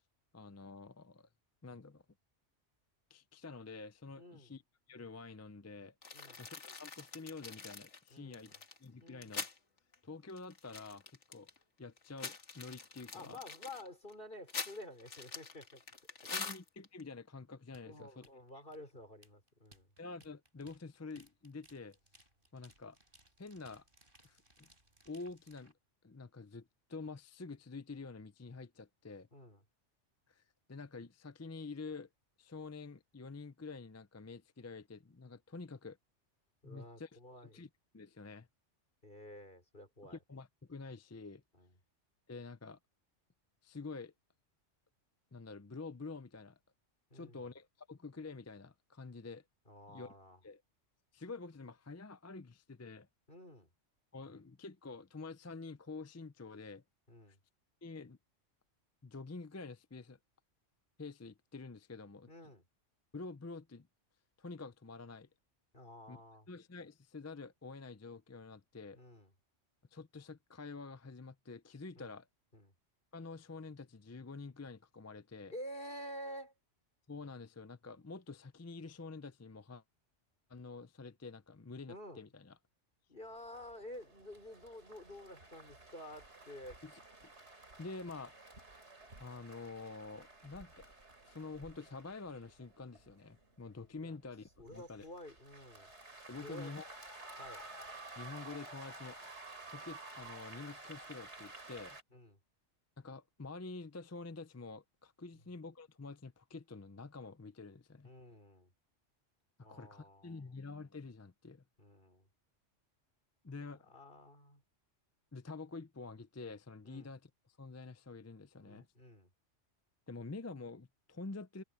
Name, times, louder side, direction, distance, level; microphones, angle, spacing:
voice 1, 0.3-1.3 1.6-2.0 3.1-4.6 4.9-5.9 6.4-8.5 8.8-9.5 10.0-11.5 11.8-13.4 16.3-18.3 20.0-22.0 22.5-23.0 23.4-23.8 24.2-24.7 25.1-25.7 26.0-29.3 30.3-30.4 30.7-32.1 32.4-36.0 36.6-37.7 37.9-38.5 40.0-41.4 42.3-42.8 43.6-44.1 45.3-46.6 47.1-49.4 49.9-50.2 50.4-50.6 51.1-53.1 54.1-56.8 57.8-58.2 59.0-60.2 61.0-62.3 63.1-63.9 64.4-65.3 66.1-66.2 66.5-69.0 69.9-72.3 73.1-75.5 77.1-79.8 80.5-82.5 86.8-86.9 87.2-87.3 87.8-88.3 89.2-90.9 91.3-95.1 96.3-96.9 98.2-99.2 99.7-102.0 103.0-108.1 109.7-111.6 113.4-113.9 115.3-117.3 117.6-118.9 120.1-121.6, left 3 dB, 25° left, 0.3 m, -48 dB
voice 2, 4.2-4.5 6.1-6.4 8.1-8.6 9.0-9.3 13.1-15.8 16.2-16.6 17.8-19.9 29.3-29.6 36.6-37.6 39.0-40.2 41.5-41.7 47.1-47.5 49.7-50.4 53.3-53.7 57.1-57.4 62.3-62.6 65.7-66.5 68.9-69.3 72.0-72.1 72.5-72.7 75.5-76.5 81.9-82.2 83.1-86.8 94.0-94.2 94.6-95.9 96.4-96.7 97.4-97.7 102.1-102.4 108.0-108.7 109.6-110.4 111.8-112.3 113.8-114.6 116.8-117.1 118.6-119.3, left 1 dB, 45° left, 6.0 m, -50 dB
sound 1, 6.0-9.6 9.9-10.0 10.3-11.6 12.0-17.0, left 4 dB, 75° left, 2.0 m, -45 dB
sound 2, 17.7-25.7, right 1 dB, 45° right, 6.1 m, -65 dB
sound 3, 83.2-102.0, right 2 dB, 65° right, 4.2 m, -53 dB
omnidirectional pair, 1.2 m